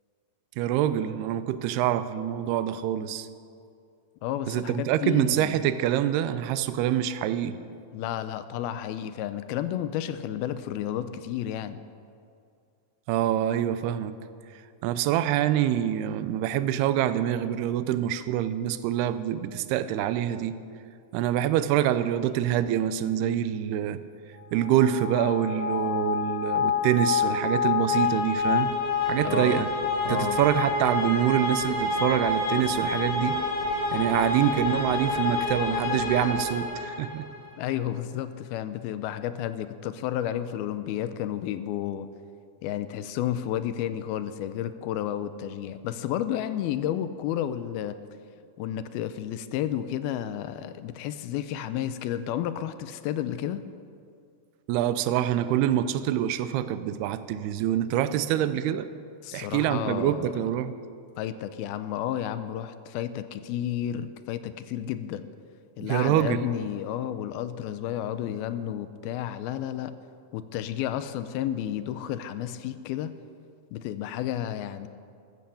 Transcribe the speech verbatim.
يا راجل انا ما كنتش اعرف الموضوع ده خالص. اه بس بس انت الحاجات متأكد من دي. صحة الكلام ده؟ انا حاسه كلام مش حقيقي. لا لا، طلع حقيقي فعلا، الكلام ده منتشر، خلي بالك في الرياضات كتير يعني. اه ايوه فاهمك. انا بصراحة يعني ما بحبش اوجع دماغي بالرياضات المشهورة اللي الناس كلها بت- بتستقتل عليها دي. انا بحب اتفرج على الرياضات الهادية مثلا زي ال- الجولف بقى وال... وال... والتنس والحاجات البسيطة دي، فاهم؟ حاجات رايقة. اه انت اه. تتفرج حتى على الجمهور، الناس اللي بتتفرج على التنس والحاجات دي، يعني قاعدين كأنهم قاعدين في المكتبة، محدش بيعمل صوت. ايوه بالظبط فعلا، بتبقى حاجات هاديه. كنت اتفرج عليهم في الاولمبياد، كانوا بيبقوا يعني تحسهم في وادي تاني خالص، يعني غير الكوره بقى والتشجيع. بس برضو يعني جو الكوره وال... وانك تبقى في الاستاد وكده، بتحس زي في حماس كده. انت عمرك رحت في استاد قبل كده؟ لا بصراحة أنا كل الماتشات اللي بشوفها كانت بتبقى على التلفزيون. أنت رحت استاد قبل كده؟ احكي لي عن تجربتك لو الصراحه رحت. فايتك يا عم، اه يا عم رحت، فايتك كتير، فايتك كتير جدا. يا القعدة يا راجل. ابني، اه والالتراس بقى يقعدوا يغنوا وبتاع، لا لا لا. والتشجيع اصلا فاهم بيضخ الحماس فيك كده، بتبقى حاجة يعني.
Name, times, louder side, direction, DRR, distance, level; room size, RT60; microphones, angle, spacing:
voice 1, 0.6-3.3 4.5-7.6 13.1-14.1 14.8-20.6 21.1-24.0 24.5-28.7 29.1-29.7 30.1-33.4 33.9-37.3 54.7-58.9 59.3-60.7 65.8-66.4, right 11 dB, 85° right, 13 dB, 2.7 m, -25 dB
voice 2, 4.2-5.6 7.9-11.8 29.2-29.7 30.1-30.4 37.6-42.1 42.6-48.0 48.6-53.6 59.2-60.5 61.2-65.3 65.8-70.0 70.3-73.1 73.7-74.9, left 11 dB, 85° left, 12 dB, 2.4 m, -31 dB
sound 1, 24.6-37.4, left 4 dB, 50° left, 2.8 m, -28 dB
14.0 x 13.5 x 7.0 m, 2.4 s
omnidirectional pair, 4.5 m